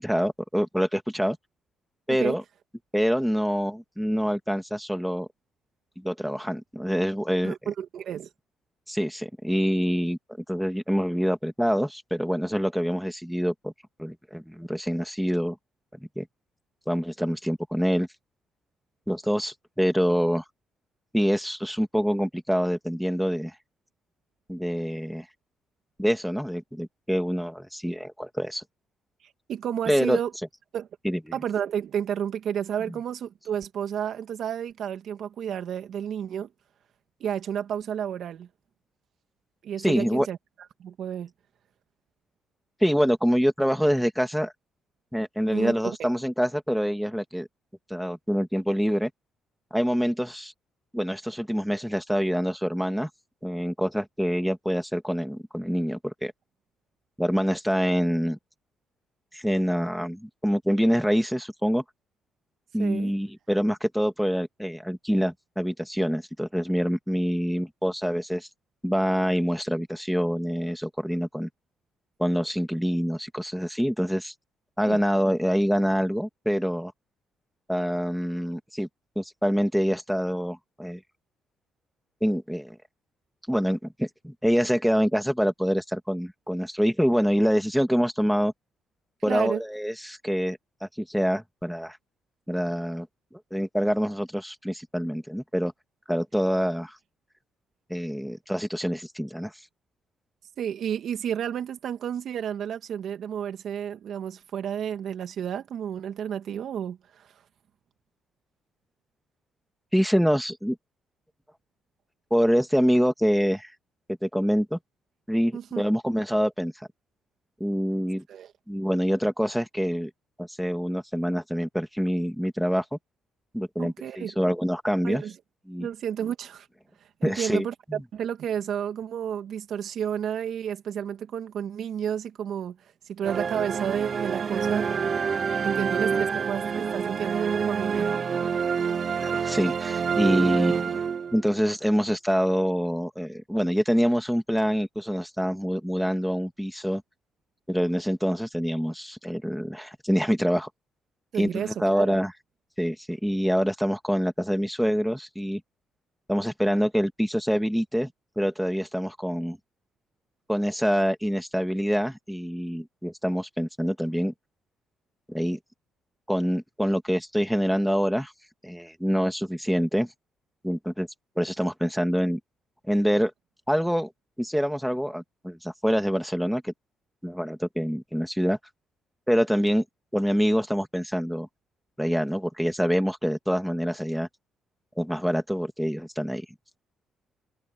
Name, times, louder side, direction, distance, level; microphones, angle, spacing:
voice 1, 0.0-1.4 2.1-2.4 2.9-5.3 6.0-7.5 8.9-10.2 10.5-13.7 14.0-15.6 16.2-16.3 16.9-18.1 19.1-20.4 21.1-23.5 24.5-25.2 26.0-28.6 29.9-30.2 31.0-31.2 39.8-40.3 42.8-44.5 45.1-47.5 47.9-49.1 49.7-50.5 50.9-53.1 53.4-56.3 57.2-58.4 59.3-61.8 62.7-68.5 68.8-71.5 72.2-74.3 74.8-76.9 77.7-78.9 79.2-81.0 82.2-82.8 83.5-88.5 89.2-92.0 92.5-93.1 93.5-95.7 96.1-97.0 97.9-99.5 109.9-110.8 112.3-113.7 114.2-114.8 115.3-116.7 117.6-118.2 118.7-120.1 120.4-122.8 123.5-125.2 125.7-125.9 127.2-128.0 139.2-141.0 141.3-147.0 147.7-150.7 151.4-152.3 152.8-155.6 156.3-158.1 158.4-159.6 160.5-164.3 165.3-165.6 166.3-168.3 168.6-170.1 170.6-171.1 171.4-172.4 172.9-173.3 173.7-174.1 174.4-176.7 177.2-178.6 179.3-179.8 180.1-181.5 182.0-184.3 185.0-186.5, equal, ahead, 2.3 m, -26 dB
voice 2, 7.4-8.3 29.5-30.3 30.7-30.9 31.3-36.5 37.2-38.5 39.6-40.4 40.8-41.3 45.5-46.0 62.8-63.1 74.9-75.0 89.3-89.6 100.6-107.3 115.5-115.8 118.3-118.5 123.8-124.3 125.0-125.3 125.8-126.7 127.2-132.8 133.1-135.2 135.6-138.1 151.3-152.2, right 9 dB, 65° right, 2.4 m, -31 dB
sound 1, 133.2-141.6, right 6 dB, 45° right, 0.5 m, -27 dB
cardioid pair, 90°, 0 cm